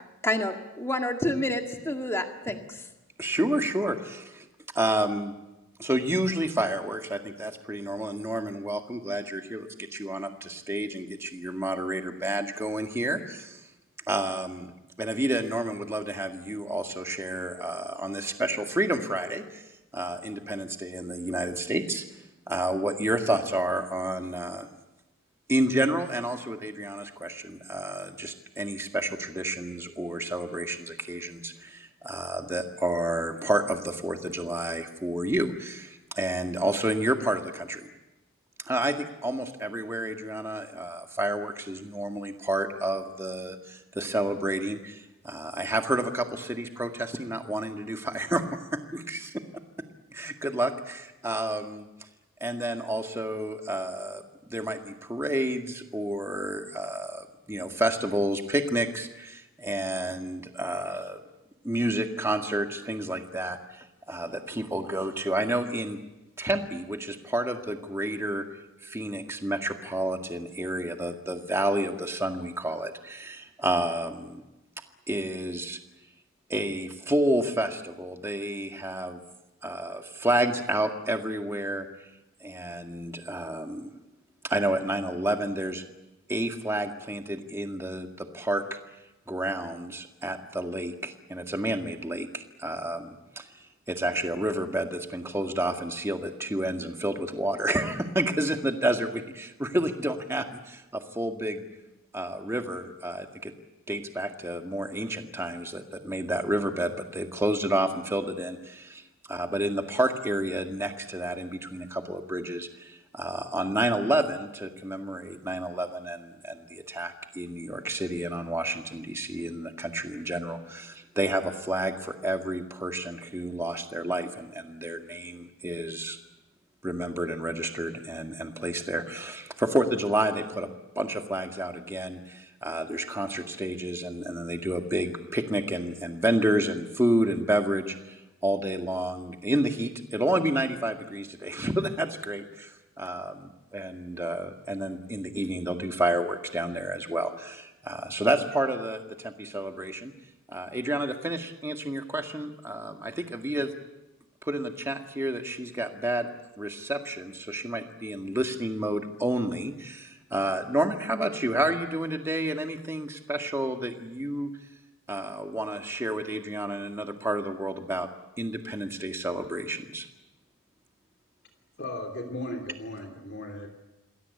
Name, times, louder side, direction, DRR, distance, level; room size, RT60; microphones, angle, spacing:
voice 1, 0.2-2.9, left 1 dB, 10° left, 4 dB, 2.0 m, -29 dB
voice 2, 3.2-4.5 4.7-5.3 5.8-13.6 14.1-14.7 15.0-19.6 19.9-22.0 22.5-24.7 25.5-37.9 38.7-48.4 48.7-49.3 50.1-51.9 52.4-54.2 54.5-61.2 61.6-66.0 66.4-68.4 68.8-74.4 75.1-75.8 76.5-79.2 79.6-81.9 82.4-83.9 84.4-85.8 86.3-88.6 89.3-93.1 93.4-93.5 93.9-101.6 102.1-103.5 103.9-109.0 109.3-126.2 126.8-130.7 131.0-150.1 150.5-153.7 154.4-156.3 156.6-164.5 165.1-168.1 168.4-170.1, right 1 dB, 10° right, 5 dB, 1.9 m, -30 dB
voice 3, 171.8-173.7, left 1 dB, 50° left, 4 dB, 3.2 m, -36 dB
27.5 x 21.0 x 8.5 m, 1.0 s
head